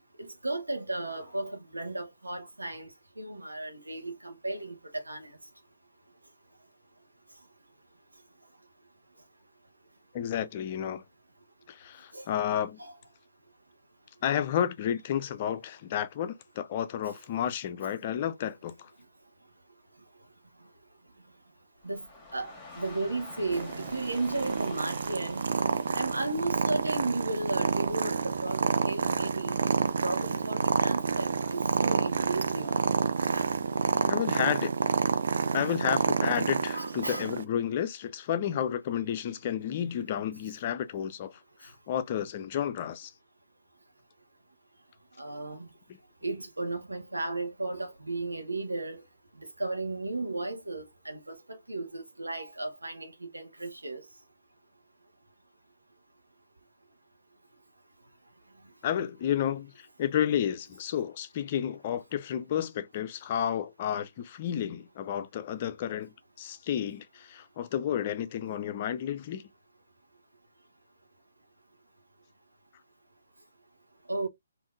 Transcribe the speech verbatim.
It's got that uh, perfect blend of hard science, humor, and really compelling protagonist. Exactly, you know. Uh, I have heard great things about that one, the author of Martian, right? I love that book. This, uh, the very same. If you enjoy the Martian, I'm almost certain you will uh, devote the Robert A. Kennedy. Robert Scott aspect is so engaging. I will had I will have to add it to the ever-growing list. It's funny how recommendations can lead you down these rabbit holes of authors and genres. Um, it's one of my favorite part of being a reader. Discovering new voices and perspectives is like uh, finding hidden treasures. I will, you know, it really is. So, speaking of different perspectives, how are you feeling about the other current state of the world? Anything on your mind lately? Oh,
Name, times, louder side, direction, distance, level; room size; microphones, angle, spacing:
voice 1, 0.2-2.9 3.2-5.3 12.1-12.3 12.8-12.9 21.8-22.1 22.3-25.5 25.9-29.6 30.0-32.7 33.3-33.5 36.7-37.3 39.8-39.9 45.2-45.7 46.2-49.0 49.6-54.0 74.1-74.3, right 2 dB, 80° right, 0.9 m, -34 dB
voice 2, 10.1-11.0 11.7-12.8 14.2-18.9 34.0-34.7 35.5-43.1 58.8-69.5, left 10 dB, 35° left, 0.4 m, -31 dB
Dog / Rain, 21.8-34.0, left 2 dB, 10° left, 1.4 m, -51 dB
Purr, 23.5-37.4, right 5 dB, 55° right, 0.4 m, -29 dB
3.6 x 2.5 x 2.4 m
figure-of-eight pair, 135°, 0 cm